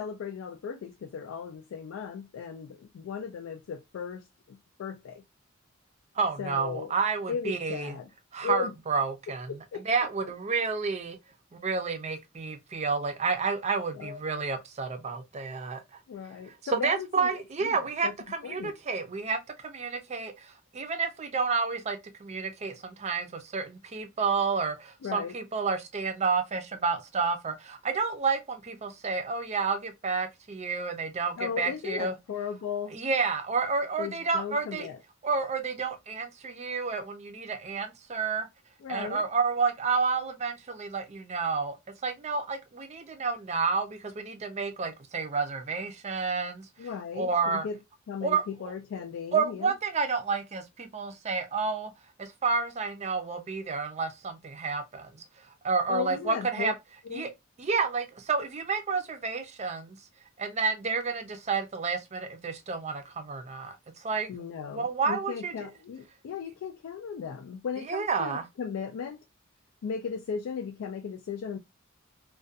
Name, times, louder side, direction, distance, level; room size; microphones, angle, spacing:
voice 1, 0.0-5.2 6.4-6.9 7.3-8.1 8.4-8.7 9.5-9.9 13.9-14.2 16.1-18.1 18.4-18.7 25.0-25.3 31.4-33.0 34.0-35.0 38.8-39.2 46.8-47.8 48.1-49.7 55.9-56.7 57.0-57.3 64.3-69.2 69.8-71.6, left 6 dB, 70° left, 0.3 m, -36 dB
voice 2, 6.2-7.9 8.3-9.5 9.8-11.2 11.5-16.0 16.7-32.1 32.9-34.9 35.2-38.5 38.9-41.8 42.0-46.6 47.1-47.7 48.2-48.4 49.3-51.9 52.2-55.2 55.6-56.7 57.1-57.3 57.6-60.0 60.4-64.3 64.7-65.5 67.9-68.5, right 4 dB, 30° right, 0.4 m, -30 dB
2.4 x 2.2 x 2.5 m
head